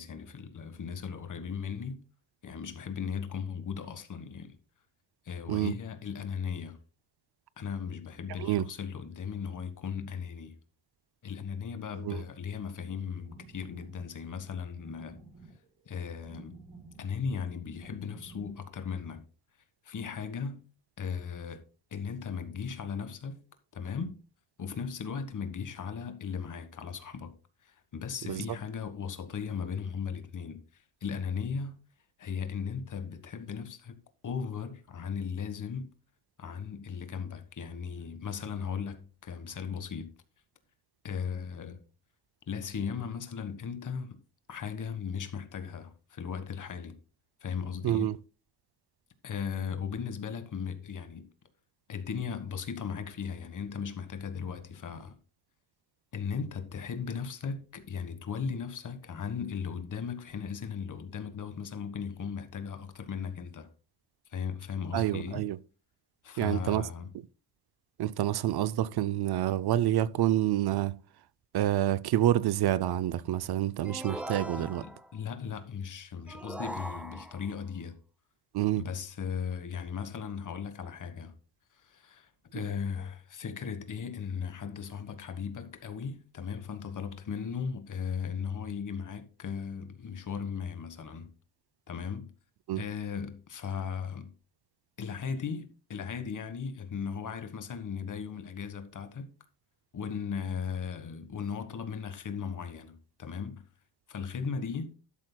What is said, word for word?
يعني في ال- في الناس اللي قريبين مني، يعني مش بحب ان هي تكون موجودة اصلا يعني. آه، امم. وهي الانانية. انا مش بحب جميل. الشخص اللي قدامي ان هو يكون اناني. الانانية بقى ب- امم. ليها مفاهيم كتير جدا، زي مثلا آه، اناني يعني بيحب نفسه اكتر منك في حاجة. آه، ان انت ما تجيش على نفسك، تمام، وفي نفس الوقت ما تجيش على اللي معاك، على صاحبك. بس في بالظبط. حاجة وسطية ما بينهم هما الاتنين. الأنانية هي ان انت بتحب نفسك اوفر عن اللازم، عن اللي جنبك. يعني مثلا هقول لك مثال بسيط. آه، لا سيما مثلا انت حاجة مش محتاجها في الوقت الحالي، فاهم قصدي ايه؟ امم. آه، وبالنسبة لك م- يعني الدنيا بسيطة معاك فيها، يعني انت مش محتاجها دلوقتي. فان انت تحب نفسك يعني تولي نفسك عن اللي قدامك، في حينئذ ان اللي قدامك دوت مثلا ممكن يكون محتاجها اكتر منك انت. فاهم فاهم قصدي ايوه، ايه؟ ايوه. ف يعني انت مثلا انت مثلا قصدك ان آه، واللي يكون آه، آه، كيبورد زيادة عندك مثلا انت مش محتاجه دلوقتي. لا لا، مش مش قصدي بال... بالطريقة دي. امم. بس آه، يعني مثلا هقول لك على حاجة. آه، فكرة ايه ان حد صاحبك حبيبك قوي، تمام، فانت طلبت منه آه، ان هو يجي معاك آه، مشوار ما مثلا، تمام. آه، فالعادي العادي يعني ان هو عارف مثلا ان ده يوم الاجازة بتاعتك، وان آه، وان هو طلب منك خدمة معينة، تمام. فالخدمة دي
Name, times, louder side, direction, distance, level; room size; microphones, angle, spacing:
voice 1, 0.0-2.0 2.4-4.5 5.2-6.8 7.6-10.5 11.2-15.2 15.8-16.6 17.0-19.2 19.8-20.7 21.0-21.6 21.9-23.4 23.7-24.2 24.6-27.3 27.6-31.8 32.2-34.0 34.2-35.9 36.4-40.1 41.0-41.8 42.5-44.2 44.5-47.0 47.4-48.1 49.2-51.3 51.9-55.2 56.1-63.7 64.3-65.4 66.2-67.1 74.5-78.0 78.8-81.3 81.7-91.3 91.9-92.3 92.8-94.3 95.0-99.3 99.9-103.6 104.1-104.9, left 6 dB, 45° left, 1.5 m, -37 dB
sound 1, 13.0-18.9, right 2 dB, 85° right, 3.7 m, -53 dB
voice 2, 47.8-48.2 64.9-65.6 66.4-66.9 68.0-71.0 71.5-74.8 78.5-78.8 82.6-82.7 92.7-92.8, right 13 dB, 60° right, 0.5 m, -28 dB
sound 2, 73.8-75.2 76.3-77.6, equal, 5° right, 0.5 m, -40 dB
12.0 x 11.5 x 2.2 m
wide cardioid pair, 165°, 44 cm